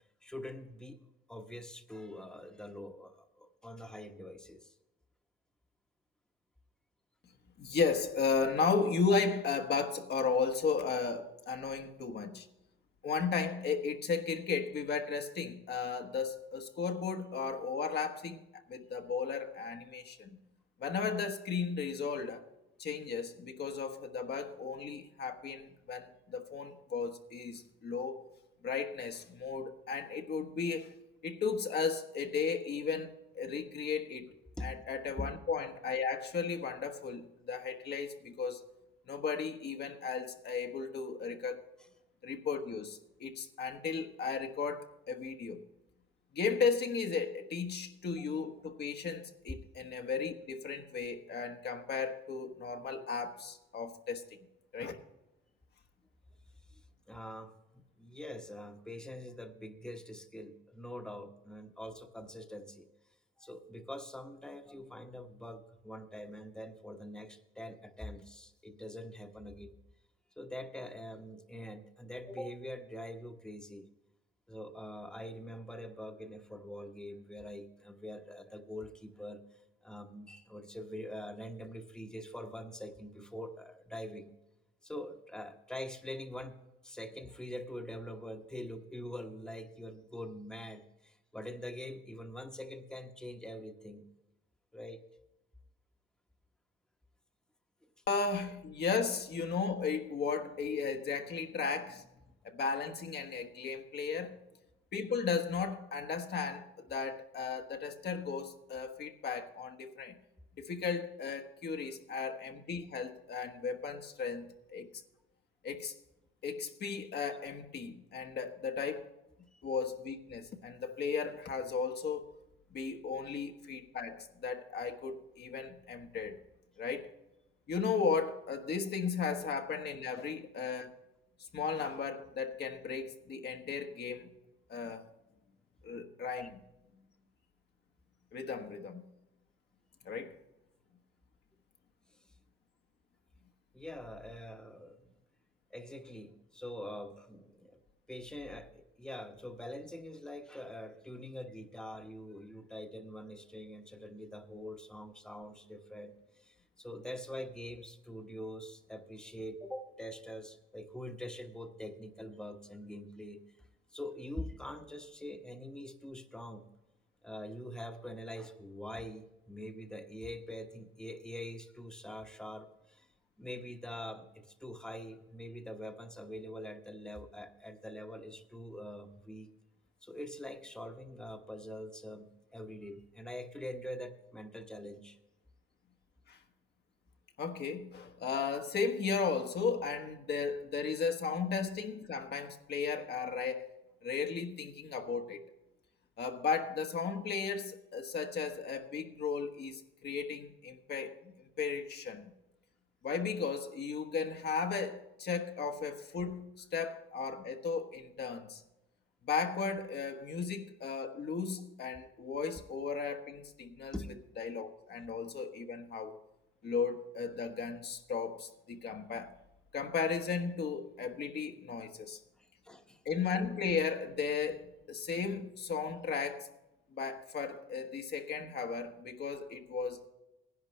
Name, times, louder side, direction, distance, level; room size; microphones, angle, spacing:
voice 1, 0.2-1.0 1.3-4.7 34.6-34.7 35.2-35.3 56.7-56.8 57.1-57.5 58.0-62.9 63.4-69.8 70.4-73.9 74.5-79.4 79.8-84.3 84.8-86.6 86.8-94.0 94.7-95.0 119.5-119.6 136.4-136.5 143.7-145.1 145.7-147.8 148.1-163.4 163.9-166.7 167.2-173.1 173.4-179.5 180.0-185.2 213.9-214.1 216.6-216.7 222.4-223.0, left 1 dB, 5° left, 1.1 m, -44 dB
voice 2, 7.6-12.5 13.0-20.4 20.8-22.4 22.8-28.2 28.6-30.9 31.2-34.3 34.6-38.6 39.1-41.7 42.2-45.6 46.3-54.3 54.7-55.0 98.1-102.1 102.4-104.4 104.9-110.1 110.6-114.9 115.6-115.9 116.4-119.1 119.6-122.3 122.7-126.4 126.8-127.1 127.7-130.9 131.5-134.3 134.7-135.1 135.8-136.5 138.3-139.0 140.0-140.4 186.3-186.4 187.4-193.7 194.0-195.4 196.2-201.3 201.6-202.3 203.0-208.6 209.2-213.9 214.4-216.2 216.6-219.3 219.7-222.2 223.0-226.5 226.9-230.1, left 5 dB, 55° left, 1.3 m, -35 dB
18.0 x 11.0 x 3.2 m
cardioid pair, 90°, 20 cm